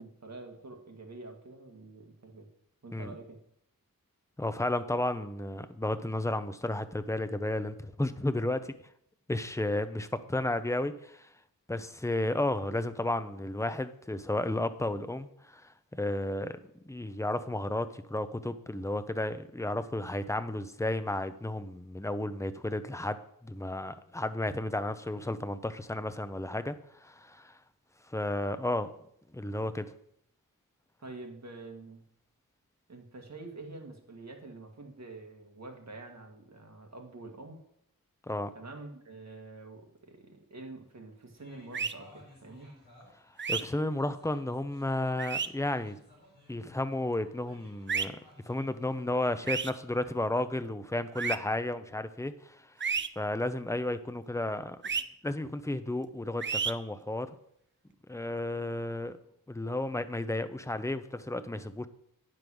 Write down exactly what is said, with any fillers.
بطريقه طرق ايجابيه او كده التربيه. وانت امم رايك ايه؟ هو فعلا طبعا بغض النظر عن مصطلح التربية الإيجابية اللي أنت قلته دلوقتي، مش مش مقتنع بيه أوي. بس اه لازم طبعا الواحد سواء الأب أو الأم آه، يعرفوا مهارات، يقرأوا كتب اللي هو كده، يعرفوا هيتعاملوا ازاي مع ابنهم من أول ما يتولد لحد ما لحد ما يعتمد على نفسه، يوصل تمنتاشر سنة مثلا ولا حاجة. فا اه اللي هو كده. طيب آم، انت شايف ايه هي المسؤوليات اللي المفروض آه، واجبه يعني على على الاب والام؟ اه تمام. آه، إيه في ال- في السن المراهقه او كده، فاهمني؟ في سن المراهقة إن هم يعني يفهموا ابنهم يفهموا إن ابنهم إن هو شايف نفسه دلوقتي بقى راجل وفاهم كل حاجة ومش عارف إيه. فلازم أيوه يكونوا كده، لازم يكون فيه هدوء ولغة تفاهم وحوار. أه اللي هو ما ما يضايقوش عليه، وفي نفس الوقت ما يسيبوش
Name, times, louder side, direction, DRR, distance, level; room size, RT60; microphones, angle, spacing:
voice 1, 0.0-2.5 2.8-3.4 31.0-32.0 32.9-37.6 38.6-42.7, right 2 dB, 50° right, 3 dB, 1.7 m, -47 dB
voice 2, 4.4-8.7 9.3-11.3 11.7-16.6 16.8-23.2 23.4-26.8 27.0-27.6 28.1-28.9 29.3-29.9 38.3-38.5 43.5-46.0 46.5-48.2 48.5-52.6 53.2-54.8 55.2-57.3 58.1-59.2 59.5-61.9, left 1 dB, 10° left, 11 dB, 0.6 m, -33 dB
sound 1, 41.3-49.8, left 1 dB, 30° left, 4.4 m, -59 dB
Whistle from lips, 41.7-41.9 43.4-43.6 45.2-45.5 47.9-48.1 49.5-49.7 51.2-51.4 52.8-53.1 54.8-55.0 56.4-56.7, right 6 dB, 35° right, 0.4 m, -30 dB
9.5 x 5.2 x 6.1 m, 0.72 s
wide cardioid pair, 85°, 35 cm